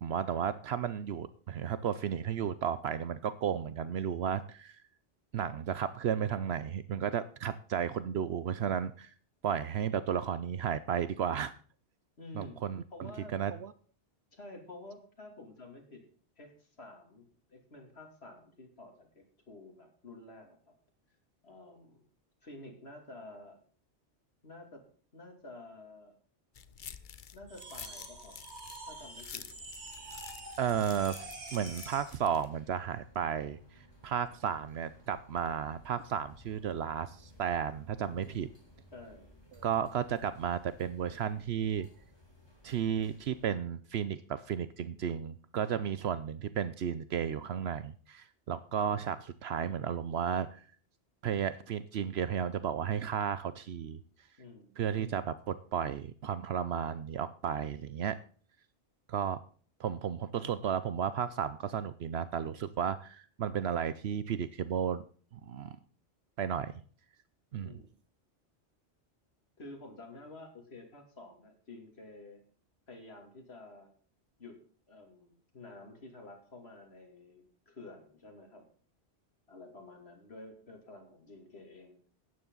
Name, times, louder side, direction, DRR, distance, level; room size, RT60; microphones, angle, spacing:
voice 1, 0.0-4.8 5.3-9.1 9.4-11.5 12.3-13.7 30.6-38.5 39.6-41.9 42.6-50.6 51.2-54.0 54.8-58.2 59.1-59.4 59.8-65.0 65.5-65.8 66.4-66.7 67.5-67.7, right 8 dB, 70° right, 15 dB, 0.9 m, -33 dB
voice 2, 12.2-12.6 12.9-13.3 14.3-16.0 16.4-20.7 21.4-22.0 22.4-23.6 24.4-26.2 27.3-28.4 28.9-29.5 38.2-38.5 38.9-39.3 54.4-54.8 67.6-67.9 69.6-72.4 72.9-73.9 74.4-74.6 74.9-78.7 79.5-82.0, left 2 dB, 65° left, 4 dB, 3.1 m, -50 dB
sound 1, 26.5-32.5, left 7 dB, 50° left, 0.8 m, -49 dB
sound 2, 27.5-32.2, right 2 dB, 85° right, 2.9 m, -47 dB
sound 3, 29.2-43.5, equal, 20° left, 4.0 m, -59 dB
12.5 x 9.7 x 3.8 m, 0.43 s
omnidirectional pair, 1.1 m